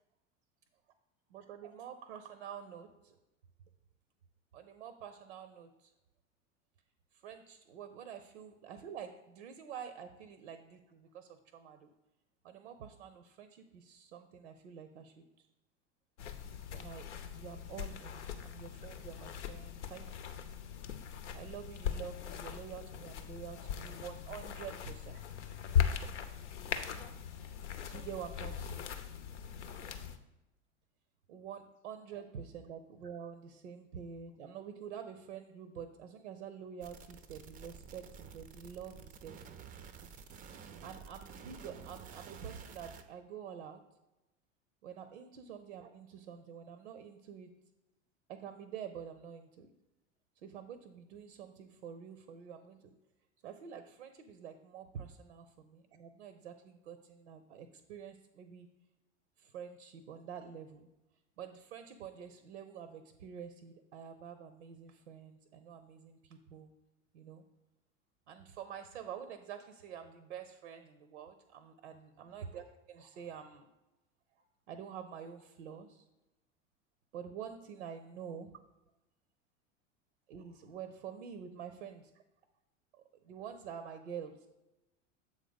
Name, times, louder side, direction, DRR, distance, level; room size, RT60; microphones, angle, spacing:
voice 1, 1.3-3.2 4.5-5.9 7.1-11.9 12.4-15.5 16.7-17.1 17.3-20.1 21.3-25.2 27.9-28.9 31.3-39.4 40.8-43.8 44.8-47.5 48.3-49.7 50.4-52.9 53.4-58.7 59.4-60.9 61.4-66.7 67.1-67.4 68.3-73.7 74.4-76.1 77.1-78.6 80.3-82.1 82.9-84.5, right 8 dB, 70° right, 10 dB, 0.7 m, -47 dB
sound 1, 16.2-30.2, left 8 dB, 65° left, 0.7 m, -39 dB
sound 2, 36.8-43.0, right 6 dB, 20° right, 0.5 m, -51 dB
7.3 x 4.0 x 5.2 m, 0.97 s
figure-of-eight pair, 80°, 38 cm